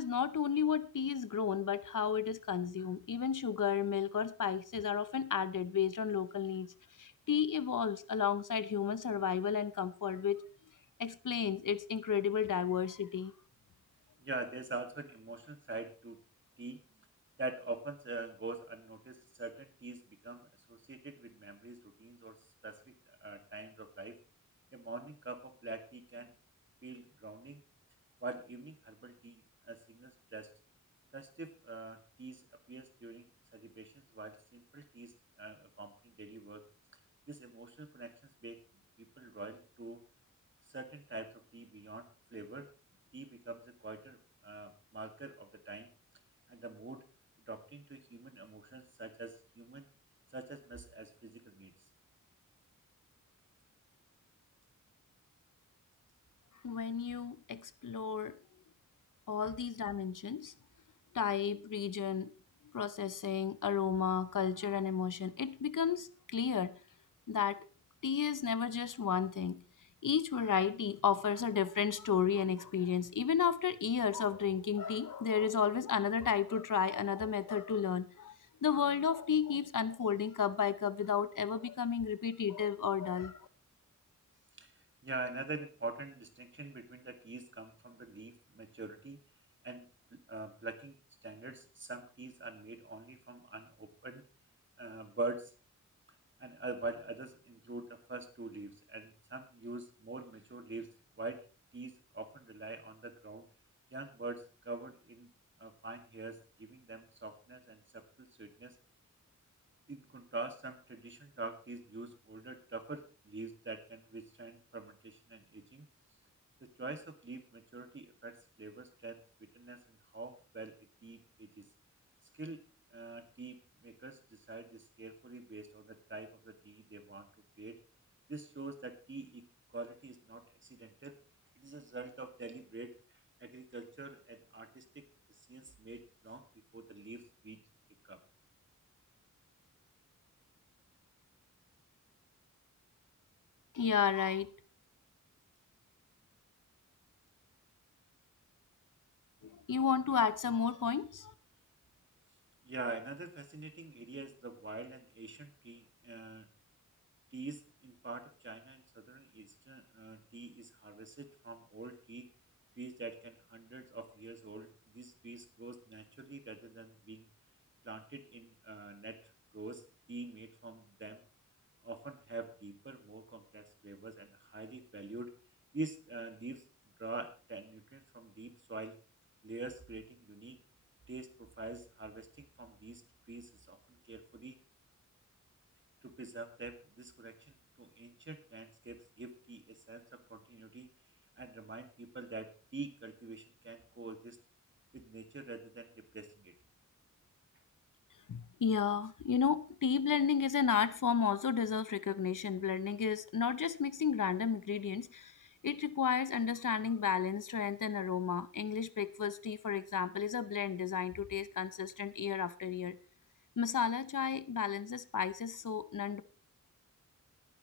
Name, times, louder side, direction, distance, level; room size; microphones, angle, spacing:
voice 1, 0.0-6.7 7.0-10.4 11.0-13.3 56.6-58.4 59.3-60.5 61.1-62.3 62.7-66.7 67.3-67.7 68.0-69.6 70.0-83.5 143.7-144.5 149.4-151.3 198.3-205.3 205.6-213.0 213.6-216.2, left 7 dB, 80° left, 0.8 m, -33 dB
voice 2, 14.2-16.2 16.6-16.8 17.4-20.4 20.7-22.4 22.6-24.2 24.7-26.3 26.8-27.6 28.2-30.5 31.1-33.3 33.5-36.6 37.3-38.6 39.0-40.0 40.7-42.7 43.1-45.9 46.5-47.0 47.5-49.9 50.3-51.7 59.4-59.5 84.6-84.8 85.0-89.2 89.6-94.3 94.8-95.5 96.4-100.9 101.1-101.4 101.7-103.5 103.9-105.3 105.6-108.8 109.9-115.9 116.6-120.8 121.0-121.7 122.3-122.6 122.9-127.3 127.6-127.8 128.3-131.2 131.6-132.9 133.4-135.0 135.4-136.4 136.7-137.6 138.0-138.2 152.6-156.5 157.3-162.3 162.8-167.3 167.8-171.2 171.8-175.3 175.7-176.6 177.0-179.0 179.4-180.6 181.1-183.0 183.3-184.6 186.0-190.9 191.4-194.4 194.9-196.5, right 3 dB, 40° right, 2.1 m, -45 dB
20.0 x 9.6 x 3.1 m
wide cardioid pair, 100°, 31 cm